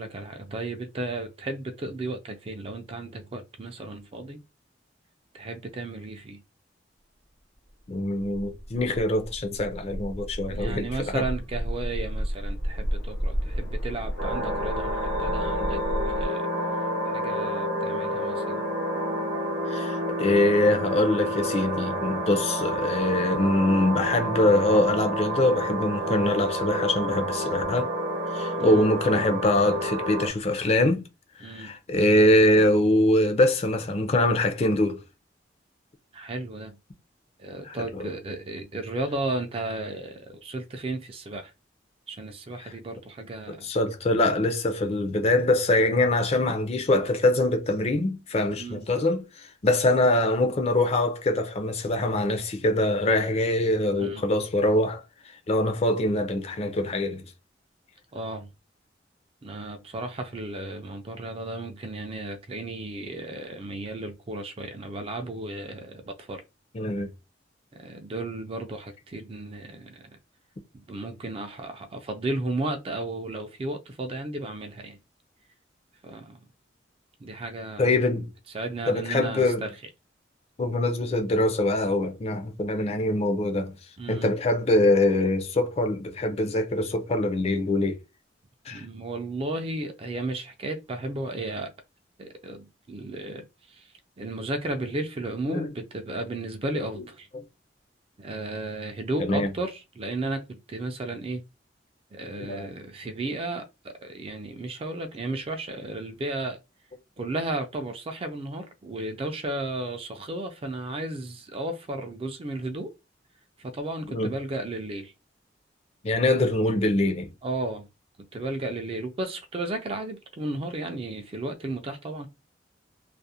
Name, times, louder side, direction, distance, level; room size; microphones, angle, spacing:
voice 1, 0.0-4.4 5.3-6.4 10.5-15.8 16.1-16.5 17.1-18.6 28.6-28.8 31.4-31.7 36.1-36.8 37.4-41.5 42.1-43.7 48.6-48.8 54.0-54.2 58.1-58.5 59.4-66.4 67.7-70.1 70.7-75.0 76.0-76.4 77.2-77.9 78.5-79.7 84.0-84.3 88.7-91.7 92.2-93.5 93.7-93.9 94.2-97.3 98.2-101.4 102.1-106.6 107.2-112.9 113.6-115.1 117.4-117.9 118.3-122.3, right 2 dB, 30° right, 0.4 m, -34 dB
sound 1, 7.9-16.3, equal, 80° left, 0.9 m, -32 dB
voice 2, 7.9-11.2 19.7-27.9 28.3-31.0 31.4-35.0 37.6-38.1 42.6-42.7 43.5-55.0 55.5-57.3 66.7-67.1 77.8-78.3 78.9-79.6 80.6-83.7 84.1-88.0 88.7-88.9 95.5-95.7 96.7-97.0 97.3-97.4 99.2-99.5 102.4-102.7 114.1-114.3 116.0-117.3, left 1 dB, 35° left, 0.4 m, -24 dB
sound 2, 14.2-30.3, equal, 75° right, 0.8 m, -29 dB
2.4 x 2.0 x 2.7 m
head